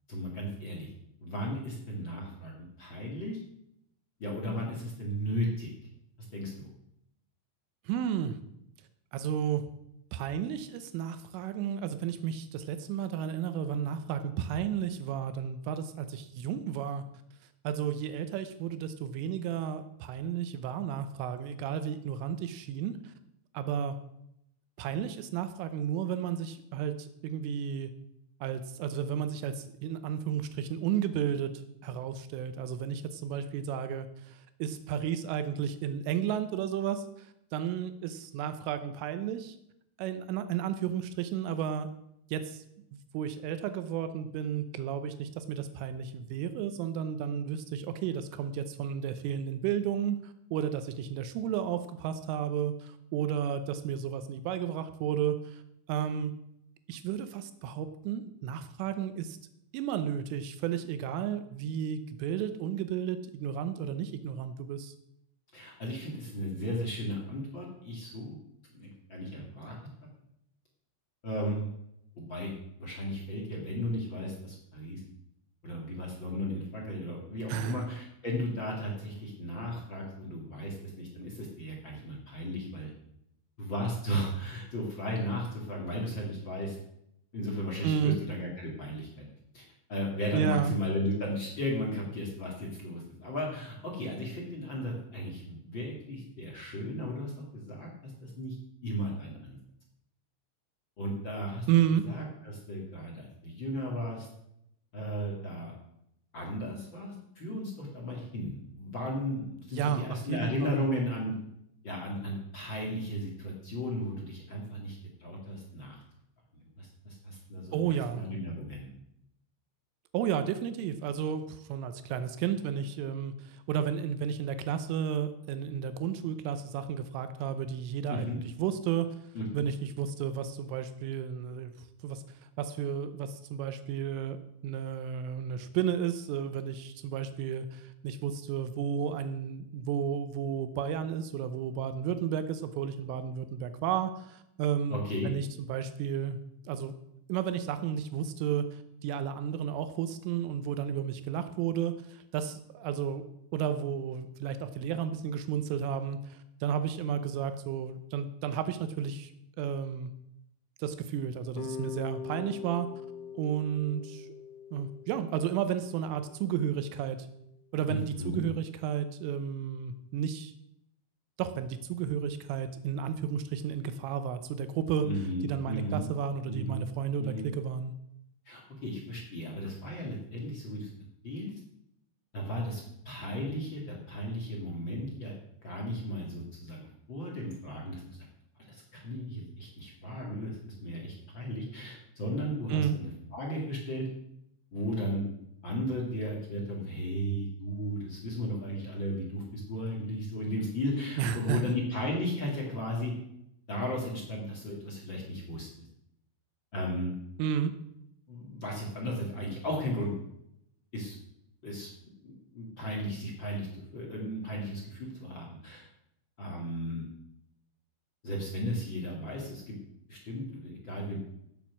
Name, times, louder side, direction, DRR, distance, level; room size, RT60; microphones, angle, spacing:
voice 1, 0.1-0.9 1.2-3.4 4.2-5.7 6.3-6.7 65.5-68.4 68.7-69.7 71.2-71.7 72.1-72.5 72.8-75.0 75.6-82.9 83.6-86.7 87.3-89.3 89.5-98.5 98.8-99.6 101.0-101.7 102.0-104.3 104.9-105.8 106.3-111.3 111.8-116.0 116.8-117.8 118.1-118.9 128.1-128.4 129.3-129.7 144.9-145.3 167.9-168.4 175.0-176.0 176.4-176.8 177.2-177.5 178.4-180.9 181.2-181.5 182.3-185.3 185.6-188.3 188.7-194.1 194.7-195.3 195.6-203.1 203.7-205.7 206.7-207.1 208.3-210.1 210.9-211.1 211.6-211.9 212.2-215.9 216.4-217.1 218.2-219.8 220.1-221.2, equal, 45° left, -2 dB, 1.7 m, -35 dB
voice 2, 7.9-8.4 9.1-9.6 10.1-17.0 17.6-23.1 23.5-24.0 24.8-27.9 28.4-31.5 31.8-39.6 40.0-41.9 42.3-42.6 43.1-55.6 55.9-56.3 56.9-59.4 59.7-64.9 77.5-77.8 87.8-88.2 90.3-90.7 101.7-102.1 109.8-110.9 117.7-118.3 120.1-128.3 128.6-129.1 129.5-131.7 132.0-132.2 132.6-134.4 134.6-145.0 145.2-146.4 146.7-146.9 147.3-153.2 153.5-159.3 159.6-160.1 160.8-162.9 163.4-164.3 164.7-167.3 167.7-170.5 171.4-175.1 175.4-177.9 192.7-193.0 201.2-201.6 207.4-207.7, right 9 dB, 85° right, 10 dB, 3.3 m, -32 dB
sound 1, 161.5-166.7, left 7 dB, 65° left, 2.5 m, -43 dB
15.0 x 7.2 x 6.1 m, 0.78 s
omnidirectional pair, 5.6 m